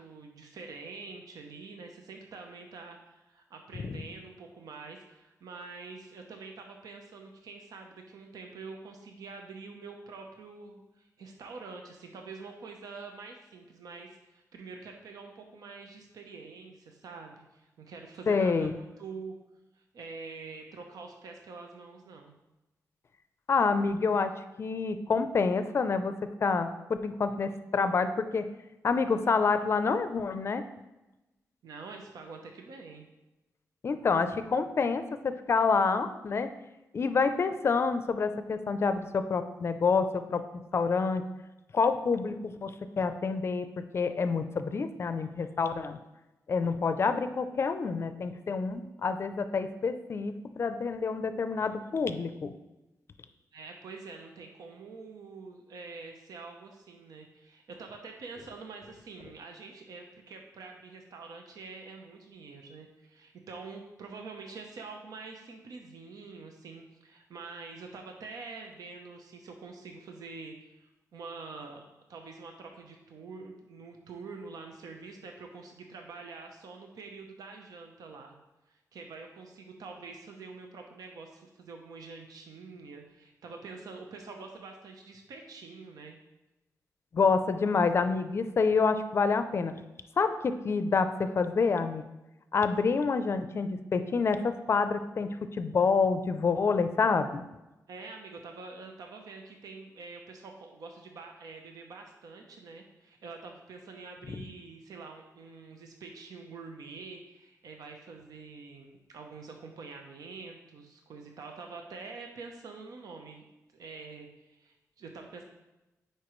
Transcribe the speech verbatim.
diferente ali, né? Você sempre também tá aprendendo um pouco mais, mas eu também estava pensando que quem sabe daqui a um tempo eu conseguir abrir o meu próprio restaurante, assim, talvez uma coisa mais simples, mas primeiro quero pegar um pouco mais de experiência, sabe? Não quero fazer nada Sei. muito é, trocar os pés pelas mãos, não. Ah, amiga, eu acho que compensa, né, você ficar por enquanto nesse trabalho, porque, amigo, o salário lá não é ruim, né? Não, eles pagam até que bem. Então, acho que compensa você ficar lá, né? E vai pensando sobre essa questão de abrir seu próprio negócio, seu próprio restaurante, qual público você quer atender, porque é muito sobre isso, né, amigo, restaurante. É, não pode abrir qualquer um, né? Tem que ser um, às vezes até específico, para atender um determinado público. É, pois é, não tem como é, ser algo assim, né? Eu tava até pensando, mas assim, a gente, é porque para abrir restaurante é, é muito dinheiro, né? Então, provavelmente ia ser algo mais simplesinho, assim. Mas eu tava até vendo, assim, se eu consigo fazer uma, talvez uma troca de turno, no turno lá no serviço, né, para eu conseguir trabalhar só no período da janta lá. Que aí vai eu consigo talvez fazer o meu próprio negócio, fazer alguma jantinha. Tava pensando, o pessoal gosta bastante de espetinho, né? Gosta demais, amigo. Isso aí eu acho que vale a pena. Sabe o que, que dá para você fazer, amigo? Abrir uma jantinha de espetinho nessas quadras que tem de futebol, de vôlei, sabe? É, amigo, eu tava, eu tava vendo que tem, é, o pessoal co- gosta de ba- é, beber bastante, né? Eu tava pensando em abrir, sei lá, um- uns espetinhos gourmet, é, vai fazer alguns acompanhamentos, coisa e tal. Eu tava até pensando no nome. É, eu tava pensando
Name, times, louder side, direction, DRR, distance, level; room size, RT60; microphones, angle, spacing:
voice 1, 0.0-19.3 19.7-22.3 31.6-33.1 53.5-71.8 72.1-78.4 78.7-86.2 97.9-113.4 113.7-115.4, right 4 dB, 90° right, 3 dB, 0.7 m, -46 dB
voice 2, 18.3-18.8 23.5-24.3 24.6-28.5 28.8-30.6 33.8-36.5 36.9-40.4 40.7-41.2 41.7-46.0 46.5-52.5 87.1-89.7 90.2-92.0 92.5-97.5 104.3-104.4, left 4 dB, 45° left, 10 dB, 0.4 m, -28 dB
9.5 x 4.5 x 3.1 m, 1.0 s
wide cardioid pair, 135°, 6 cm